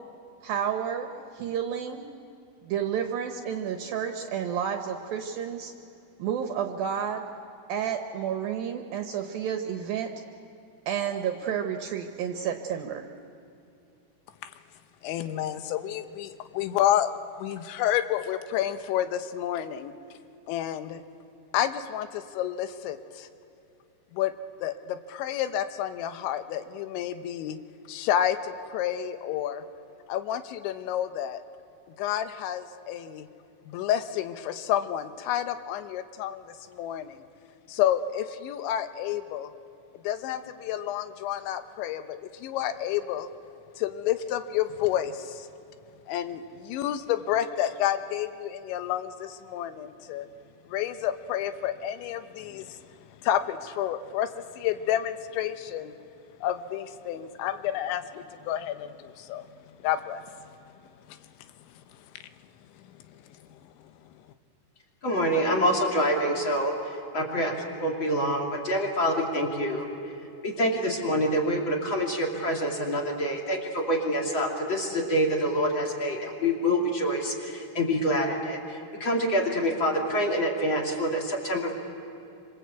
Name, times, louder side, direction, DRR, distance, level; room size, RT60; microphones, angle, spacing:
voice 1, 0.4-2.0 2.6-5.7 6.2-7.2 7.7-10.1 10.9-13.1, right 8 dB, 70° right, 5 dB, 2.4 m, -30 dB
voice 2, 15.0-19.9 20.5-21.0 21.5-23.3 24.1-24.3 24.6-27.6 27.9-29.6 30.1-31.4 32.0-33.3 33.7-37.2 37.7-39.5 40.0-43.3 43.8-45.5 46.1-50.3 50.7-54.3 54.6-55.9 56.4-59.5 59.8-60.3 61.1-61.2 61.9-62.1 62.8-63.7, left 11 dB, 90° left, 9 dB, 3.3 m, -30 dB
voice 3, 65.0-67.5 67.8-69.8 70.4-81.7, equal, 30° left, -1 dB, 3.1 m, -26 dB
27.0 x 26.5 x 8.2 m, 2.7 s
omnidirectional pair, 5.1 m